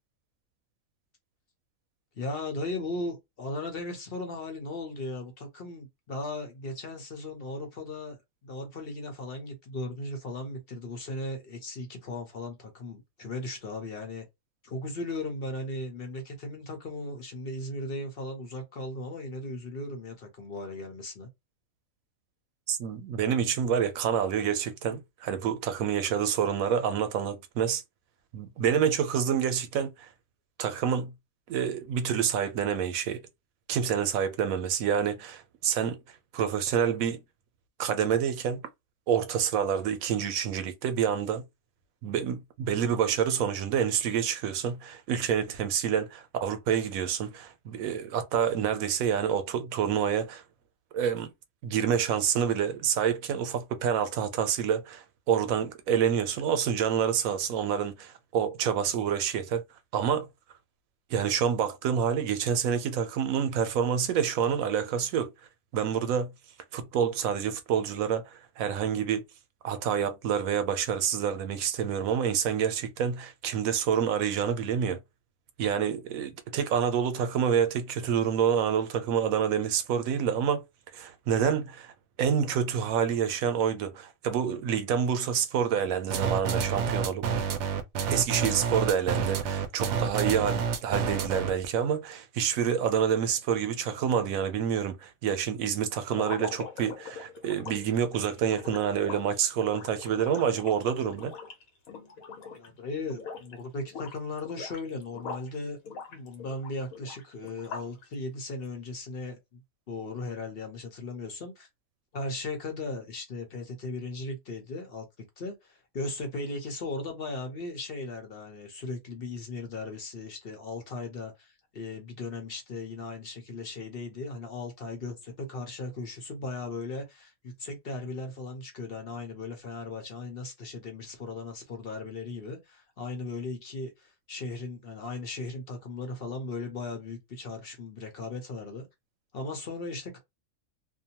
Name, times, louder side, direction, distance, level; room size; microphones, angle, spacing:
voice 1, 2.1-14.3 14.6-21.3 45.9-46.0 102.5-105.8 106.1-109.6 109.9-111.7 112.1-138.9 139.3-140.2, left 2 dB, 50° left, 0.9 m, -37 dB
voice 2, 22.7-27.8 28.3-30.1 30.6-31.1 31.5-33.2 33.7-36.0 36.3-37.2 37.8-38.6 39.1-41.4 42.0-50.4 50.9-51.3 51.6-59.6 59.9-60.3 61.1-65.3 65.7-66.3 66.7-69.2 69.6-75.0 75.6-80.6 80.9-81.9 82.2-87.3 88.1-101.3, right 8 dB, 90° right, 1.0 m, -27 dB
sound 1, 86.1-91.7, right 6 dB, 65° right, 0.8 m, -29 dB
sound 2, 96.1-102.7 103.0-103.5 103.8-105.5 105.8-108.0, left 5 dB, 85° left, 1.2 m, -42 dB
2.6 x 2.2 x 2.8 m
omnidirectional pair, 1.4 m